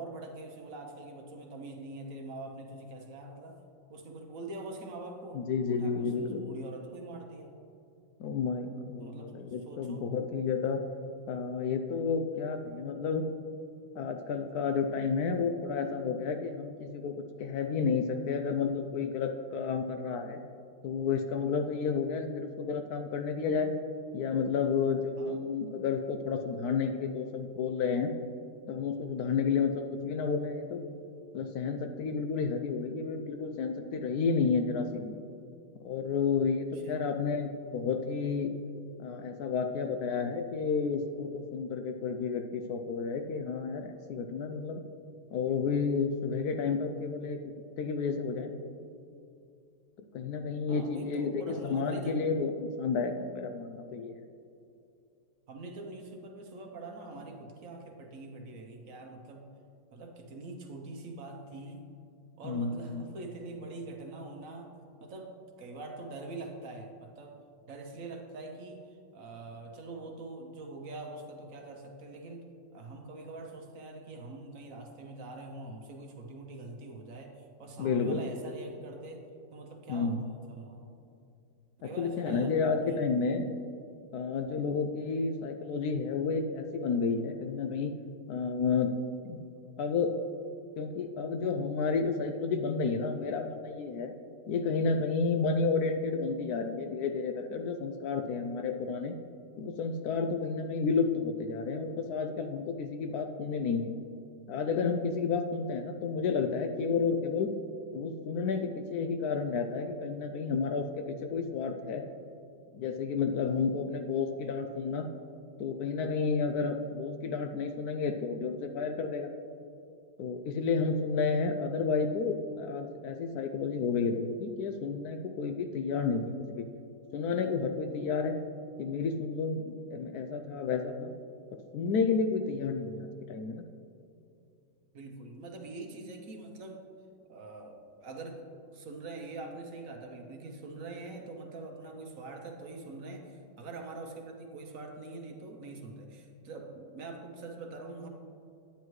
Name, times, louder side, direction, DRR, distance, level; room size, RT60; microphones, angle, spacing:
voice 1, 0.0-3.6 3.9-5.4 5.7-7.5 9.0-10.1 25.2-25.4 36.7-37.0 50.7-52.2 55.5-59.5 59.9-61.9 62.4-64.7 65.0-67.4 67.7-72.5 72.7-79.2 79.5-80.9 81.8-83.0 134.9-136.8 137.3-138.4 138.7-148.1, right 2 dB, 55° right, 2 dB, 1.0 m, -44 dB
voice 2, 5.3-6.4 8.2-10.8 11.3-13.2 14.0-17.1 17.4-20.4 20.8-23.7 24.1-28.1 28.7-30.9 31.3-35.1 35.8-38.5 39.0-44.8 45.3-47.4 47.8-48.5 50.1-54.2 62.4-63.0 77.8-78.2 79.9-80.3 82.0-83.5 84.1-87.9 88.3-88.9 89.3-89.4 89.8-90.2 90.8-94.1 94.5-99.1 99.6-103.9 104.5-107.5 107.9-112.0 112.7-115.1 115.6-119.3 120.2-126.6 127.1-128.4 128.8-131.1 131.7-133.6, left 5 dB, 75° left, 6 dB, 0.9 m, -31 dB
10.0 x 9.2 x 3.1 m, 2.6 s
omnidirectional pair, 2.1 m